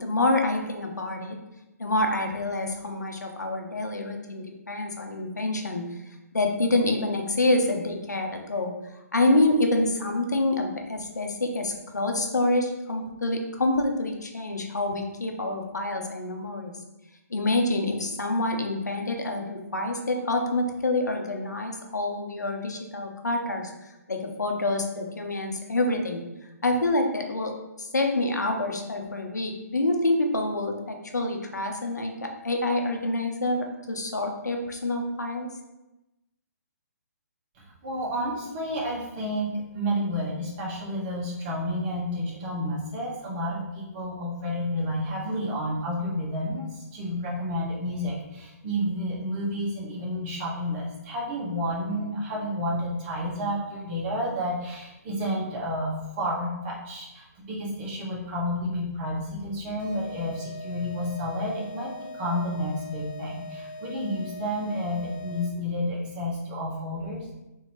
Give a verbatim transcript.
The more I think about it, the more I realize how much of our daily routine depends on invention that didn't even exist a decade ago. I mean, even something a b- as basic as cloud storage completely, completely changed how we keep our files and memories. Imagine if someone invented a device that automatically organized all your digital clutters, like photos, documents, everything. I feel like that will save me hours every week. Do you think people would actually trust an A I organizer to sort their personal files? Well, honestly, I think many would, especially those drowning in digital messes. A lot of people already rely heavily on algorithms to recommend music, new movies, and even shopping lists. Having one, having one that ties up your data that isn't uh, far-fetched. The biggest issue would probably be privacy concern, but if security was solid, it might become the next big thing. Would you use them if it means needed access to all folders?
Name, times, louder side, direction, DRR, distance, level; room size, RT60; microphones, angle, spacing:
voice 1, 0.0-1.4 1.8-5.8 6.3-8.7 9.1-16.7 17.3-23.7 24.1-26.2 26.6-35.5, left 2 dB, 90° left, 3 dB, 0.8 m, -27 dB
voice 2, 37.5-67.3, equal, 30° right, -4 dB, 1.2 m, -30 dB
sound 1, 59.8-65.7, left 1 dB, 35° left, 0.5 m, -41 dB
3.7 x 2.8 x 4.4 m, 0.98 s
figure-of-eight pair, 140°, 9 cm